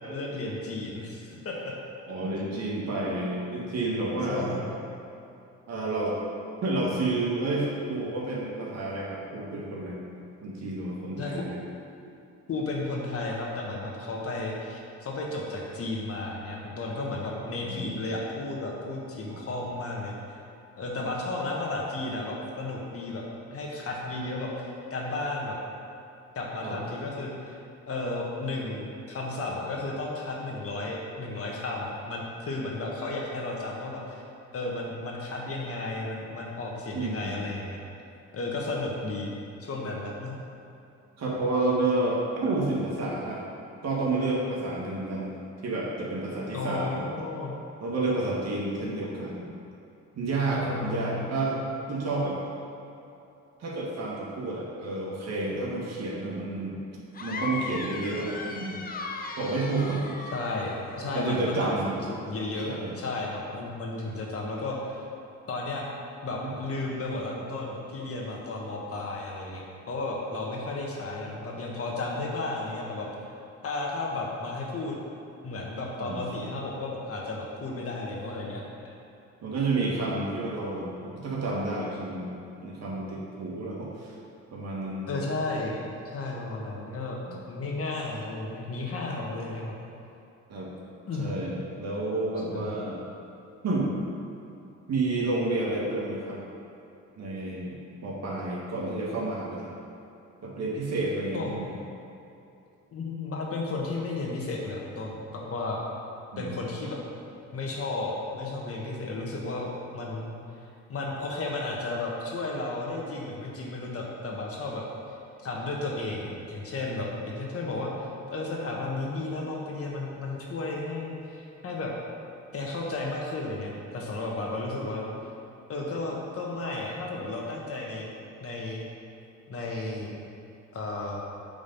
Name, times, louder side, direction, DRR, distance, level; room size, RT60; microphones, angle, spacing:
voice 1, 0.1-1.7 2.4-2.6 4.3-4.7 11.2-11.4 12.5-20.4 20.8-23.2 23.5-25.6 26.3-27.6 27.9-34.2 34.5-37.8 38.3-39.3 39.6-40.4 46.5-47.6 50.5-51.6 60.3-65.0 65.5-65.9 66.2-73.1 73.6-75.0 75.4-78.9 85.1-89.7 91.1-91.3 92.5-92.7 101.3-101.6 102.9-105.8 106.4-107.0 107.5-110.3 110.9-114.8 115.4-121.9 122.5-125.1 125.7-128.1 128.4-128.9 129.5-130.1 130.7-131.2, left 2 dB, 50° left, -2 dB, 1.5 m, -33 dB
voice 2, 2.1-4.6 5.7-6.1 6.6-10.0 10.4-11.6 17.6-17.8 19.3-19.5 26.6-26.8 36.9-37.4 41.2-43.4 43.8-45.4 45.6-47.0 47.8-49.5 50.1-51.6 51.9-52.4 53.6-56.8 57.2-58.8 59.4-60.1 61.1-61.9 62.6-62.9 66.4-66.5 76.0-76.3 79.4-84.1 84.5-85.1 87.3-87.4 90.5-90.7 91.2-93.0 93.6-93.9 94.9-96.4 97.2-97.8 98.0-99.7 100.4-101.7 106.3-106.5, right 2 dB, 60° right, -4 dB, 1.7 m, -30 dB
sound 1, 57.1-61.5, left 3 dB, 30° left, 0.6 m, -37 dB
7.1 x 4.0 x 5.4 m, 2.8 s
cardioid pair, 90°, 30 cm